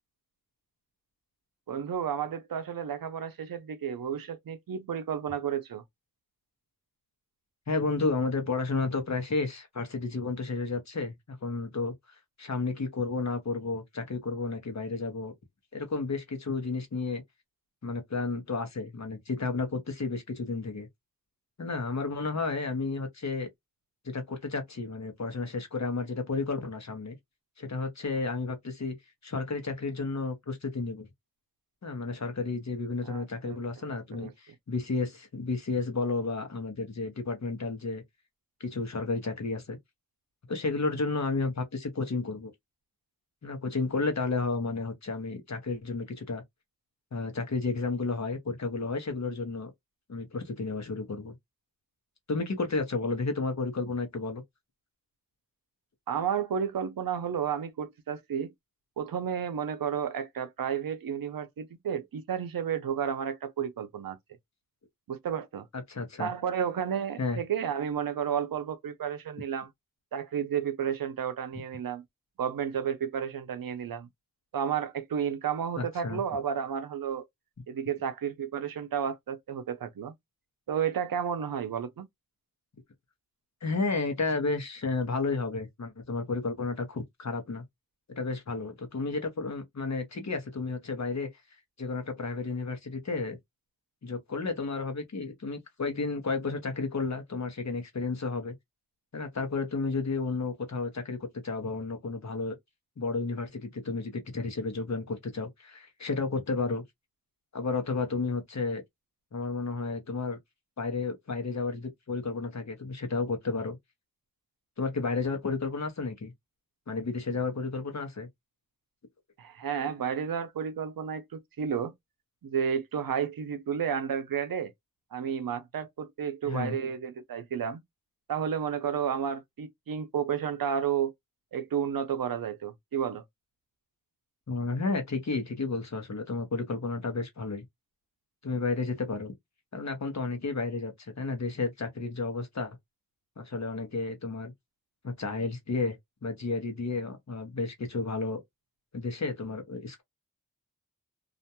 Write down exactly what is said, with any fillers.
বন্ধু, আমাদের তো আসলে লেখাপড়া শেষের দিকে, ভবিষ্যৎ নিয়ে কি পরিকল্পনা করেছো? হ্যাঁ বন্ধু, আমাদের পড়াশোনা তো প্রায় শেষ। ভার্সিটি জীবন তো শেষ হয়ে যাচ্ছে এখন তো। সামনে কি করব না করব, চাকরি করব নাকি বাইরে যাব, এরকম বেশ কিছু জিনিস নিয়ে মানে প্ল্যান তো আছে, মানে চিন্তা ভাবনা করতেছি বেশ কিছুদিন থেকে। না, আমার মনে হয় আমি হচ্ছে যেটা করতে চাচ্ছি, মানে পড়াশোনা শেষ করে আমার যেটা পরিকল্পনা সামনে, সেটা হচ্ছে আমি ভাবতেছি সরকারি চাকরির জন্য প্রস্তুতি নিব। হ্যাঁ, মানে সরকারি যে বিভিন্ন ধরনের আচ্ছা, চাকরিগুলো আছে না, বুঝতে তুমি পারছি। বিসিএস বিসিএস বলো বা আমাদের যে ডিপার্টমেন্টাল যে কিছু সরকারি চাকরি আছে, তো সেগুলোর জন্য আমি ভাবতেছি কোচিং করব। না, কোচিং করলে তাহলে হ- মানে হচ্ছে আমি চাকরির জন্য কিছুটা আহ, চাকরির যে এক্সাম গুলো হয়, পরীক্ষাগুলো হয়, সেগুলোর জন্য আমি প্রস্তুতি নেওয়া শুরু করব। তুমি কি করতে যাচ্ছ বলো দেখি, তোমার পরিকল্পনা একটু বলো। আমার পরিকল্পনা হলো, আমি করতে চাচ্ছি প্রথমে, মনে করো, একটা প্রাইভেট ইউনিভার্সিটিতে টিচার হিসেবে ঢোকার আমার একটা পরিকল্পনা আছে। বুঝতে পারছো? আচ্ছা আচ্ছা। তারপরে ওখানে হ্যাঁ। থেকে আমি, মনে করো, অল্প অল্প প্রিপারেশন নিলাম। চাকরির যে প্রিপারেশনটা ওটা নিয়ে নিলাম, গভর্নমেন্ট জবের প্রিপারেশনটা নিয়ে নিলাম। তো আমার একটু ইনকামও হতে আচ্ছা। থাকলো, আবার আমার হলো এদিকে চাকরির প্রিপারেশনটাও আস্তে আস্তে হতে থাকলো। তো এটা কেমন হয় বলো তো? হ্যাঁ, এটা বেশ আহ, ভালোই হবে, মানে তোমার পরিকল্পনাটা খুব খারাপ না। এটা বেশ ভালো। তো তুমি যেটা পর- মানে ঠিকই আছে, তুমি হচ্ছে বাইরে যে কোনো একটা প্রাইভেট ইউনিভার্সিটিতে যোগ করলে তোমার হবে কি, তুমি কয়েকদিন কয়েক বছর চাকরি করলা, তোমার সেখানে এক্সপিরিয়েন্সও হবে, তাই না? তারপরে তুমি যদি অন্য কোথাও চাকরি করতে চাও বা অন্য কোনো ভালো বড় ইউনিভার্সিটিতে তুমি যদি টিচার হিসেবে যোগদান করতে চাও, সেটাও করতে পারো। আবার অথবা তুমি হচ্ছে, আমার মনে হয় তোমার বাইরে বাইরে যাওয়ার যদি পরিকল্পনা থাকে তুমি সেটাও করতে পারো। তোমার কি বাইরে যাওয়ার পরিকল্পনা আছে নাকি, মানে বিদেশে যাওয়ার পরিকল্পনা আছে? হ্যাঁ, বাইরে যাওয়ার পরিকল্পনা একটু ছিল, যে একটু হাই সিসি তুলে আন্ডার গ্রেডে আমি মাস্টার্স করতে একটু হ্যাঁ। বাইরে যেতে চাইছিলাম। তাহলে মনে করো আমার টিচিং প্রফেশনটা আরো একটু উন্নত করা যাইতো, কি বলো? উম, হ্যাঁ, ঠিকই ঠিকই বলছো, আসলে তোমার পরিকল্পনাটা বেশ ভালোই। তুমি বাইরে যেতে পারো, কারণ এখন তো অনেকেই বাইরে যাচ্ছে, তাই না? দেশের চাকরির যে অবস্থা, আসলে অনেকে তোমার চাইল্ডস দিয়ে বা জিআরই দিয়ে আহ, বেশ কিছু ভালো দেশে তোমার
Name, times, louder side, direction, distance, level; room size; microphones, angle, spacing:
voice 1, 1.7-5.8 33.0-33.6 34.1-34.3 56.1-58.5 59.0-64.2 65.1-65.7 66.2-69.7 70.1-72.0 72.4-74.1 74.5-77.2 77.7-80.1 80.7-82.1 119.4-121.9 122.4-124.7 125.1-127.8 128.3-131.1 131.5-133.2, right 8 dB, 85° right, 0.5 m, -32 dB
voice 2, 7.7-11.9 12.4-15.3 15.7-17.2 17.8-20.9 21.6-23.5 24.0-27.2 27.6-29.0 29.2-31.1 31.8-38.0 38.6-39.8 40.5-42.5 43.4-46.4 47.1-49.7 50.1-51.3 52.3-54.4 65.9-66.3 67.2-67.4 75.8-76.2 83.6-87.6 88.2-91.3 91.8-93.4 94.0-98.5 99.1-102.6 103.0-106.8 107.5-108.8 109.3-110.4 110.8-113.8 114.8-116.3 116.9-118.3 126.4-126.8 134.5-137.6 138.4-139.3 139.7-142.8 143.4-144.5 145.0-146.0 146.2-148.4 148.9-150.0, left 3 dB, 55° left, 0.9 m, -32 dB
2.5 x 2.2 x 2.8 m
wide cardioid pair, 75°, 34 cm